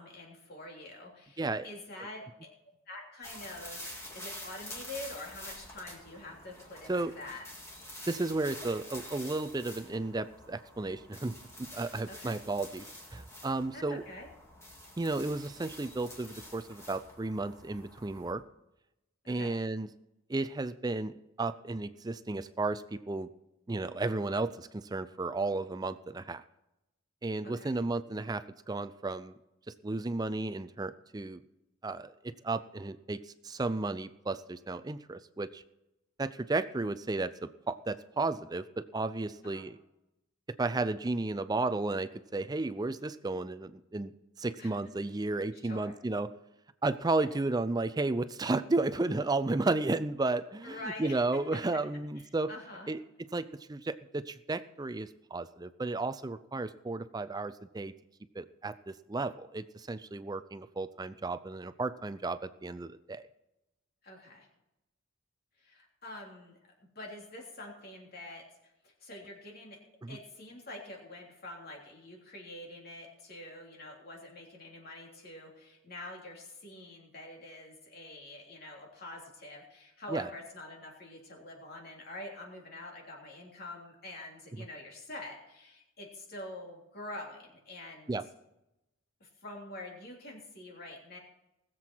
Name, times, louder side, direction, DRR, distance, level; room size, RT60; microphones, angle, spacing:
voice 1, 0.0-2.5 2.9-7.4 12.1-12.4 13.7-14.3 19.3-19.5 27.4-27.7 39.4-39.6 44.6-44.7 45.6-45.9 47.2-47.3 50.6-51.2 51.5-51.6 52.2-52.9 64.0-64.5 65.6-66.6 66.9-69.8 70.1-88.2 89.2-91.2, left 1 dB, 45° left, -1 dB, 3.3 m, -46 dB
sound 1, 3.2-18.3, left 1 dB, 15° left, 2.3 m, -48 dB
voice 2, 8.1-12.9 13.1-14.0 15.0-18.4 19.3-19.9 20.3-23.3 23.7-26.4 27.2-29.4 29.8-31.4 31.8-35.6 36.2-39.8 40.6-44.1 44.4-46.3 46.8-52.5 52.9-53.0 53.3-57.9 58.3-63.2 70.0-70.2 80.1-80.3 84.6-84.7 88.1-88.2, right 2 dB, 20° right, 12 dB, 0.4 m, -33 dB
20.0 x 7.7 x 4.6 m, 0.90 s
head